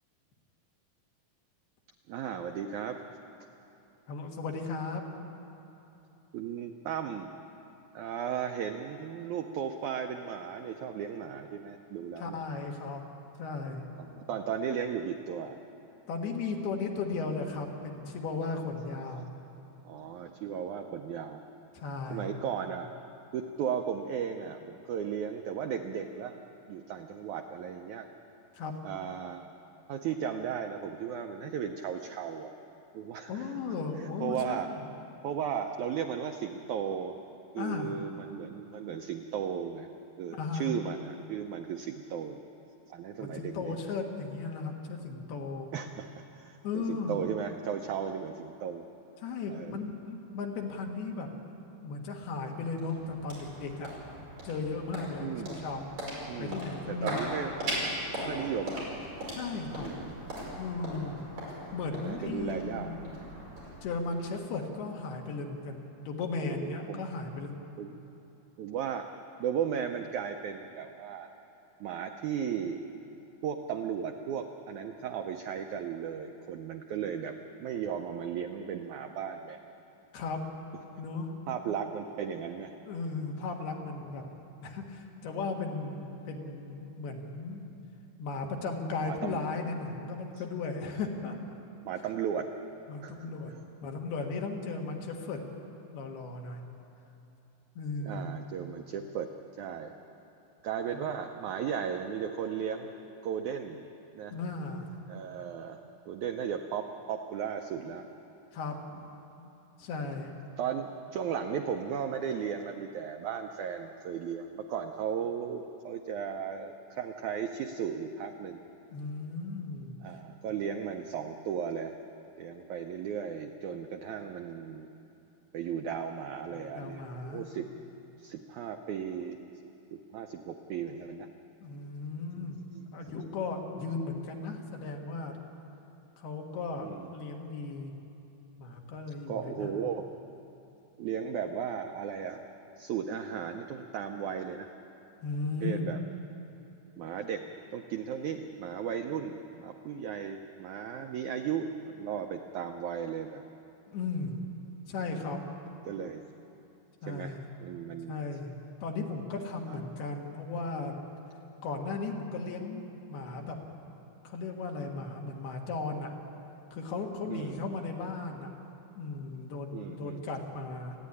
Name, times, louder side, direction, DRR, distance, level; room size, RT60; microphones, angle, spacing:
voice 1, 2.1-3.0 6.3-7.3 7.9-12.4 14.0-15.6 19.0-19.2 19.8-21.4 22.1-22.9 23.3-26.4 26.7-28.1 28.8-29.4 29.9-32.5 32.9-33.6 34.0-34.7 35.2-37.2 37.5-39.9 40.2-42.4 42.9-43.8 45.7-48.8 49.5-49.8 55.2-55.6 56.3-57.5 58.2-58.9 59.8-60.2 62.0-62.9 66.4-67.1 67.8-67.9 68.6-69.1 69.4-71.3 71.8-72.8 73.4-77.3 77.6-79.6 81.5-82.7 89.0-89.4 91.8-92.5 93.0-93.1 93.5-93.6 98.0-99.9 100.6-103.0 103.2-103.8 104.1-104.3 105.1-105.8 106.1-108.0 110.6-118.6 120.0-121.9 122.4-124.9 125.5-127.7 128.2-129.4 129.9-131.3 132.3-132.8 136.8-137.1 139.3-140.1 141.0-142.4 142.8-144.7 145.6-146.0 147.0-147.4 147.7-153.4 155.9-156.2 157.1-157.4 157.6-158.3 159.7-159.8 167.3-167.7 169.7-170.3, right 8 dB, 85° right, 5 dB, 1.7 m, -35 dB
voice 2, 4.1-5.0 12.2-13.0 13.4-13.9 16.1-19.3 21.7-22.4 28.6-28.7 33.3-34.9 37.6-38.0 40.3-40.7 43.2-45.7 46.6-47.2 49.2-51.3 51.7-53.9 54.4-55.9 56.4-57.2 59.3-59.9 60.6-61.3 61.7-63.2 63.8-67.5 80.1-80.4 81.0-81.3 82.9-84.2 84.6-87.6 88.2-91.4 92.9-93.5 93.8-95.4 95.9-96.6 97.8-98.4 100.9-101.1 104.3-104.9 108.5-108.8 109.4-110.4 118.9-120.0 126.5-127.4 131.6-132.6 132.9-135.3 136.2-137.9 138.6-139.9 145.2-145.9 153.9-154.4 154.9-155.4 157.0-157.5 158.1-160.9 161.6-163.6 164.3-166.1 166.7-168.5 169.0-171.0, left 4 dB, 85° left, 1 dB, 3.8 m, -36 dB
sound 1, 52.3-64.7, equal, 45° right, 6.7 m, -39 dB
28.5 x 10.5 x 9.8 m, 3.0 s
omnidirectional pair, 4.4 m